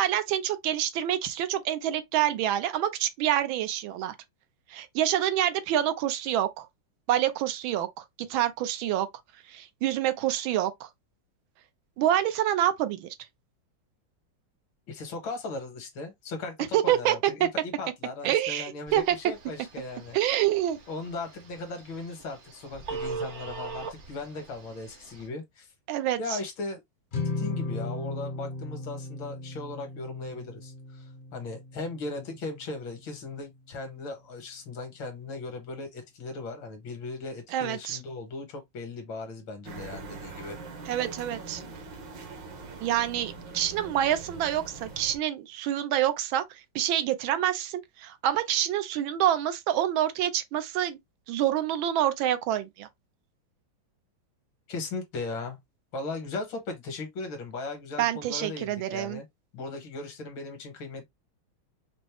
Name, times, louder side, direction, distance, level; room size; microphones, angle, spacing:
voice 1, 0.0-4.1 4.7-6.7 7.1-9.1 9.5-10.9 12.0-13.1 16.7-17.5 18.2-19.2 20.1-20.8 25.9-26.4 37.5-38.0 40.8-41.6 42.8-46.4 46.7-51.0 51.3-52.9 58.0-59.2, right 11 dB, 85° right, 1.4 m, -27 dB
voice 2, 14.9-20.2 20.9-25.7 26.2-26.8 27.3-40.6 54.7-55.6 55.9-59.2 59.5-61.0, left 3 dB, 80° left, 2.0 m, -37 dB
Telephone, 18.9-25.3, right 5 dB, 55° right, 0.8 m, -42 dB
sound 1, 27.1-33.5, left 3 dB, 60° left, 0.5 m, -37 dB
sound 2, 39.6-45.2, right 4 dB, 70° right, 1.7 m, -42 dB
5.2 x 2.0 x 3.3 m
omnidirectional pair, 2.2 m